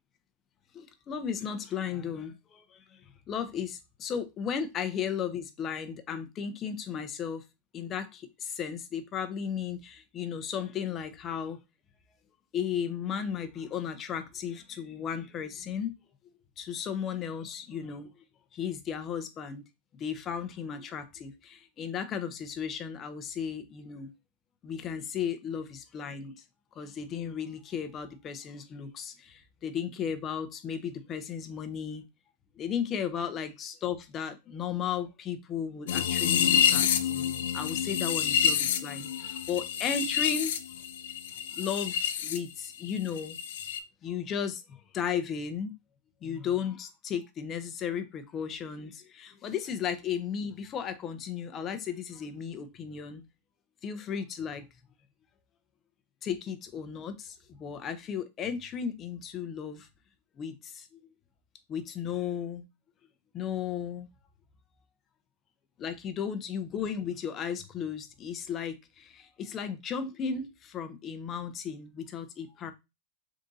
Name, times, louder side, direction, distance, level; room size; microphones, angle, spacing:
voice 1, 0.7-7.4 7.7-11.6 12.5-15.9 16.6-18.1 18.5-19.6 19.9-24.1 24.6-26.3 26.7-32.0 32.6-40.5 41.5-43.4 44.0-45.7 46.2-53.2 53.8-54.6 56.2-59.9 60.4-61.0 61.7-62.6 63.3-64.1 65.8-72.7, left 7 dB, 25° left, 0.6 m, -35 dB
sound 1, 35.9-42.4 42.6-43.8, left 8 dB, 75° left, 0.5 m, -28 dB
3.6 x 2.6 x 3.9 m
supercardioid pair, 155°, 0 cm